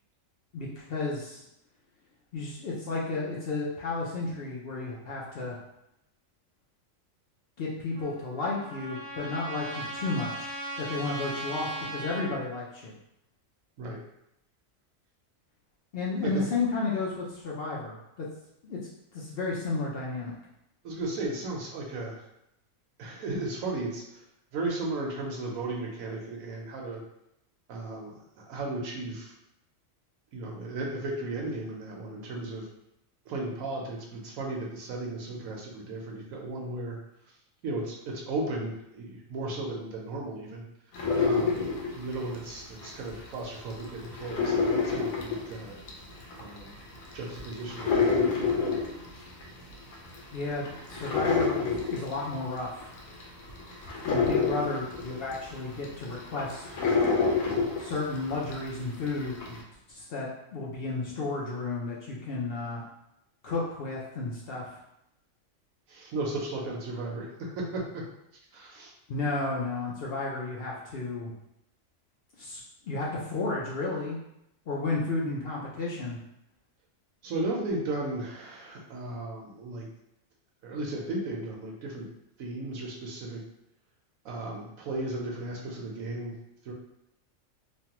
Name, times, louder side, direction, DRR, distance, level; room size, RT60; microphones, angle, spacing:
voice 1, 0.5-1.4 2.3-5.6 7.6-12.9 15.9-18.3 18.6-18.8 19.1-20.4 50.3-52.9 54.0-56.6 57.8-59.6 59.9-62.9 63.4-64.8 69.1-71.3 72.4-74.2 74.7-76.2, left 3 dB, 60° left, -5 dB, 0.7 m, -33 dB
Trumpet, 7.9-12.5, right 1 dB, 65° right, 0.8 m, -38 dB
voice 2, 20.8-22.2 23.0-24.2 24.5-27.0 27.7-29.3 30.3-32.7 33.3-37.0 37.6-40.6 41.2-41.6 41.9-45.8 46.4-46.7 47.1-48.5 65.9-68.1 68.5-68.9 77.2-79.9 80.6-82.1 82.4-83.4 84.2-86.4 86.6-86.7, right 2 dB, 85° right, -1 dB, 1.1 m, -35 dB
sound 1, 40.9-43.2 43.5-58.7 59.1-59.6, left 4 dB, 85° left, 1.1 m, -28 dB
3.1 x 2.2 x 2.9 m, 0.82 s
omnidirectional pair, 1.4 m